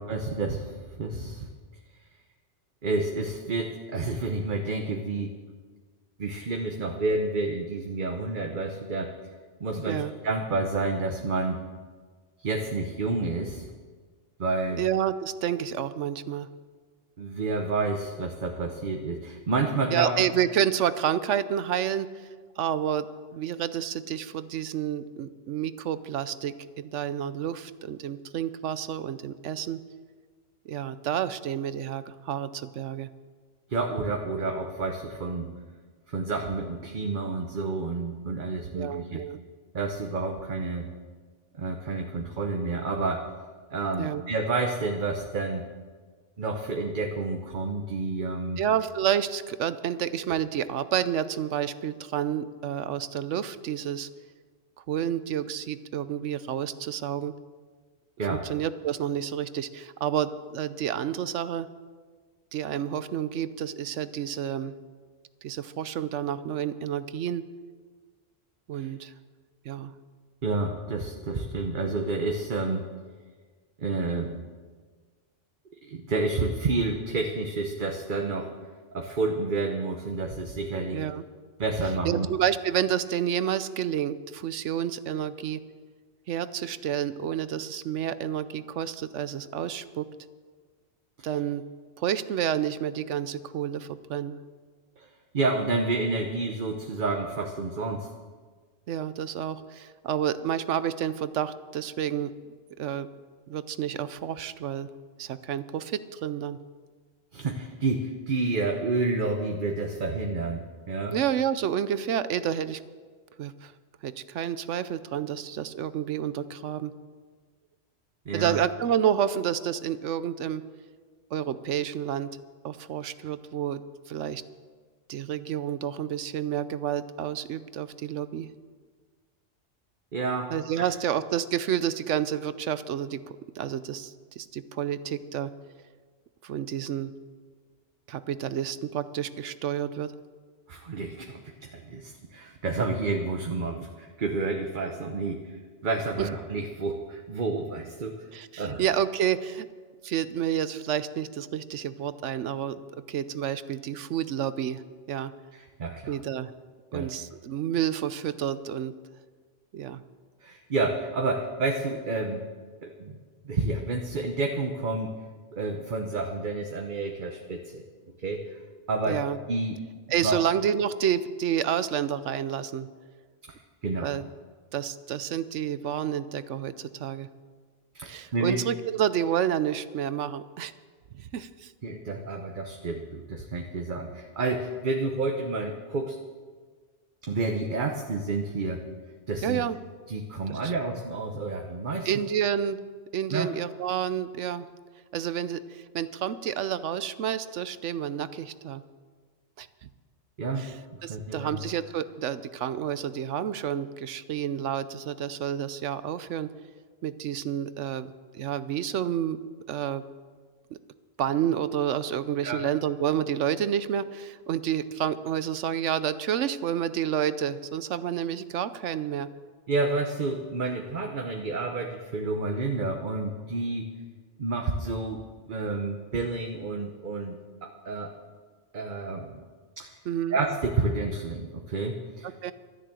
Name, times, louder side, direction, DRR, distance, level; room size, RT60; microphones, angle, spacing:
voice 1, 0.0-1.5 2.8-5.3 6.2-9.1 9.6-11.6 12.4-13.7 14.4-14.8 17.2-20.1 33.7-35.5 36.1-39.2 39.7-40.9 41.6-43.3 43.7-45.6 46.4-48.6 58.2-58.4 68.7-68.9 70.4-72.8 73.8-74.3 75.8-78.5 78.9-81.0 81.6-82.3 91.2-91.3 95.0-95.1 95.3-98.1 107.3-111.1 118.3-118.6 130.1-130.8 140.7-148.3 148.6-148.8 155.5-156.2 156.9-157.1 160.4-162.4 162.8-163.2 163.4-165.1 165.5-167.8 168.2-168.6 168.9-169.8 170.2-170.4 173.5-174.1 177.9-178.6 181.8-186.2 187.2-188.8 189.3-189.6 190.1-192.1 193.3-193.5 200.4-200.7 201.1-201.6 212.4-212.6 219.7-223.9 224.4-227.4 227.6-228.1 228.7-229.4 229.8-230.0 230.3-232.3, right 3 dB, 45° right, 3 dB, 1.0 m, -29 dB
voice 2, 14.8-16.5 19.9-22.3 22.6-23.1 23.3-29.8 30.7-33.1 38.7-39.4 44.0-44.2 48.6-54.1 54.8-57.3 58.3-61.7 62.5-64.7 65.4-67.4 68.7-69.1 69.6-69.9 80.9-81.2 82.0-85.6 86.3-90.1 91.2-91.6 92.0-94.4 98.9-102.3 102.8-103.1 103.5-104.9 105.2-106.6 111.1-112.8 113.4-113.7 114.0-116.9 118.3-120.6 121.3-122.3 122.6-123.8 124.1-124.4 125.1-128.5 130.5-133.2 133.5-135.5 136.4-137.1 138.1-140.1 146.2-146.3 148.3-149.7 150.0-152.8 153.1-154.8 155.1-155.3 156.1-156.5 156.9-158.9 159.7-160.0 169.1-169.4 170.1-172.9 174.0-174.2 174.7-177.3 178.1-180.7 181.1-181.7 189.4-189.8 190.5-190.7 192.1-192.8 193.1-194.7 195.1-198.8 199.6-199.9 200.6-200.8 201.0-206.5 207.0-209.4 209.7-210.0 211.2-219.3 230.1-230.4 232.4-232.5, right 10 dB, 85° right, 14 dB, 1.0 m, -29 dB
13.0 x 10.5 x 7.7 m, 1.5 s
omnidirectional pair, 1.2 m